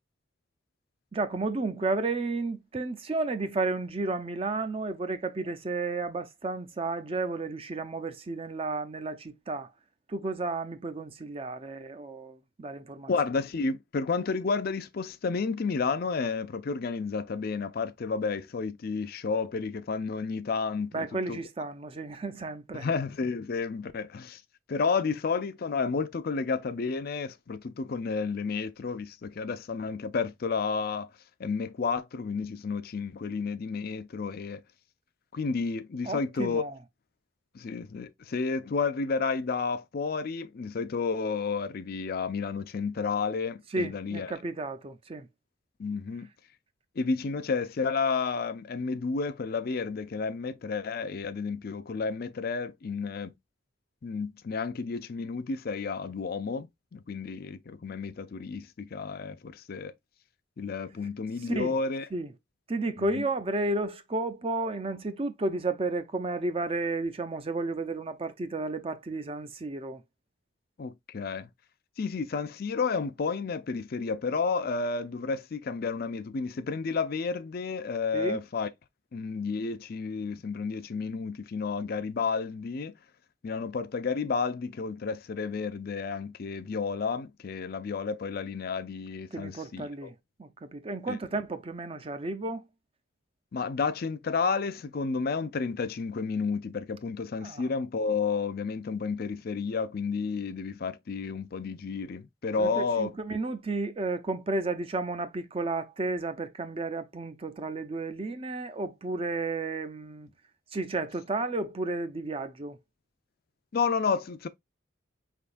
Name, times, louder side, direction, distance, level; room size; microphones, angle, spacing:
voice 1, 1.1-9.7 10.1-13.1 20.9-22.9 36.1-36.8 43.7-45.3 61.6-61.7 62.1-62.3 62.7-70.0 78.1-78.4 89.3-92.6 97.4-97.7 102.6-110.3 110.7-112.8, right 3 dB, 30° right, 0.5 m, -32 dB
voice 2, 13.1-21.4 22.7-24.4 24.7-31.1 31.4-34.6 35.3-36.6 37.5-44.3 45.8-46.3 47.0-53.3 54.0-59.9 60.6-62.1 63.0-63.2 70.8-71.5 72.0-78.7 79.1-82.9 83.4-90.1 91.1-91.2 93.5-103.1 113.7-114.5, left 4 dB, 50° left, 0.4 m, -31 dB
4.8 x 3.5 x 2.5 m
head